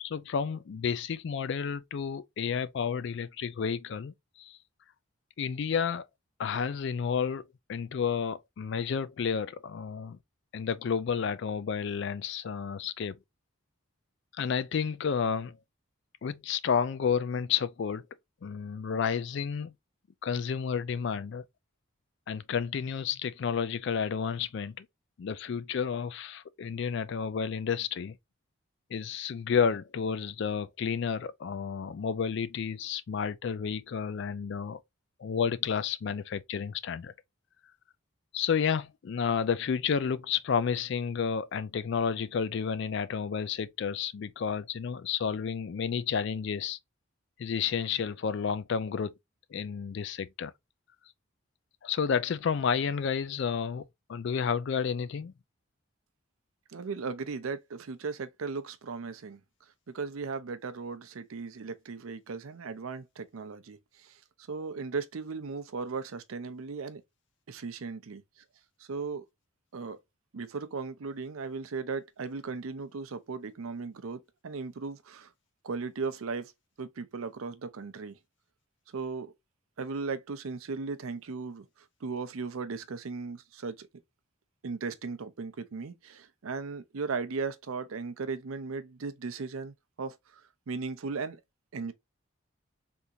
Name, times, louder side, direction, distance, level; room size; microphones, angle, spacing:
voice 1, 0.0-4.6 5.4-6.0 6.4-7.4 7.7-10.2 10.5-13.2 14.4-15.6 16.2-18.0 18.4-19.7 20.2-21.4 22.3-24.9 25.2-28.2 28.9-34.8 35.2-37.1 38.3-46.8 47.4-49.1 49.5-50.5 51.8-53.8 54.1-55.3, left 6 dB, 55° left, 0.3 m, -31 dB
voice 2, 56.7-59.4 59.9-67.0 67.5-68.4 68.8-69.2 69.7-70.0 70.3-75.3 75.6-76.5 76.8-78.2 78.9-79.3 79.8-81.7 82.0-83.9 84.6-90.4 90.7-91.4 91.7-91.9, right 4 dB, 75° right, 0.5 m, -37 dB
3.5 x 2.8 x 2.4 m
head